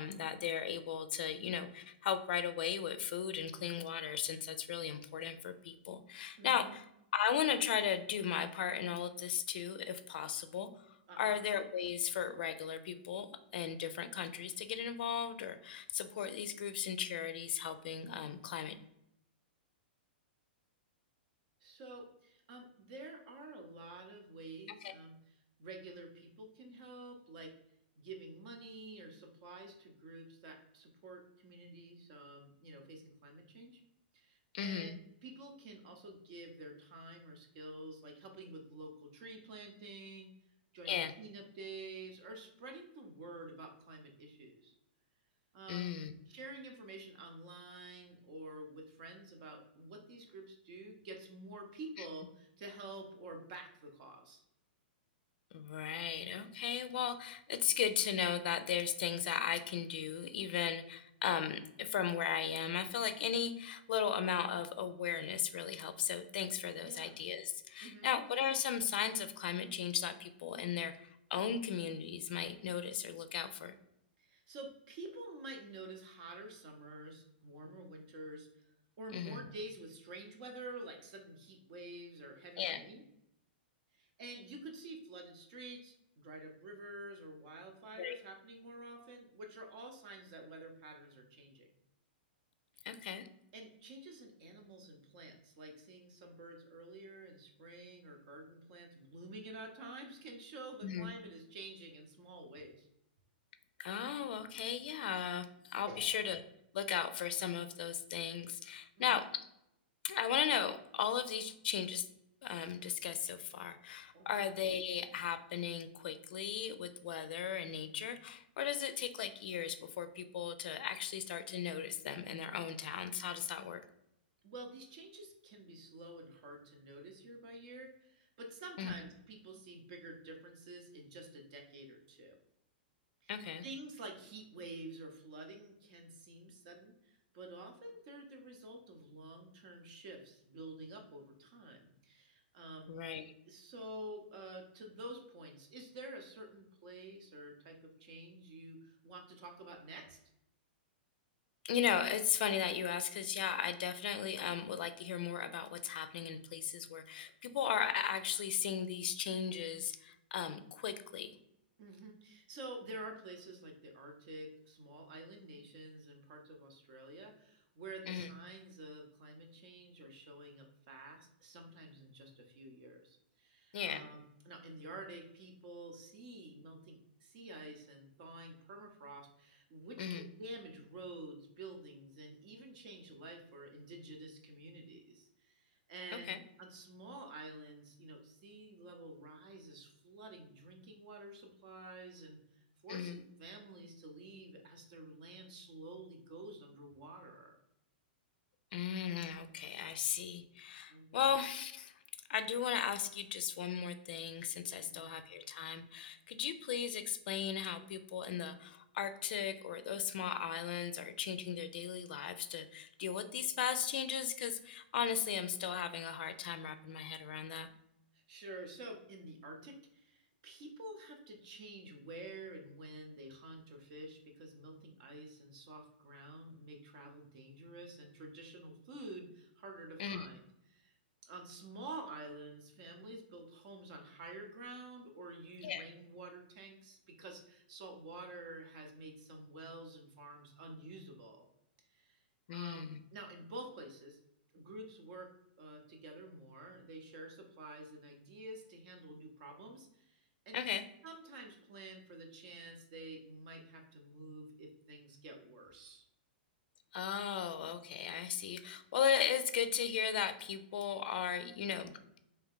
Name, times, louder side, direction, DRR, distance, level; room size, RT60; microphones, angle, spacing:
voice 1, 0.0-6.9 7.1-13.3 13.5-18.8 24.8-24.9 34.5-35.0 40.9-41.1 45.7-46.1 52.0-52.1 55.5-73.7 79.1-79.5 82.6-82.8 88.0-88.2 92.8-93.3 100.8-101.1 103.8-106.4 106.7-109.4 110.0-112.0 112.4-123.8 128.8-128.9 133.3-133.6 142.9-143.3 151.6-161.3 168.1-168.3 173.7-174.0 180.0-180.3 186.3-186.4 192.9-193.2 198.7-201.9 202.3-217.7 230.0-230.3 235.6-235.8 242.5-243.0 250.5-250.8 256.9-261.9, left 9 dB, 65° left, 11 dB, 0.4 m, -36 dB
voice 2, 6.4-6.8 11.1-11.4 21.6-27.5 28.0-33.8 34.1-40.3 40.7-44.7 45.5-45.9 46.2-54.4 66.8-67.1 67.8-68.1 74.2-78.6 79.0-83.0 83.9-91.7 93.5-102.9 105.9-106.2 109.0-109.2 114.1-114.4 124.4-132.4 133.2-142.9 143.4-150.2 161.8-197.6 200.9-201.3 204.7-205.1 218.1-230.4 230.7-231.0 231.2-241.4 241.9-242.2 242.5-244.2 244.5-245.3 245.6-250.6 251.0-256.0, right 2 dB, 50° right, 4 dB, 0.8 m, -50 dB
3.5 x 2.8 x 3.6 m, 0.79 s
hypercardioid pair, 150°, 6 cm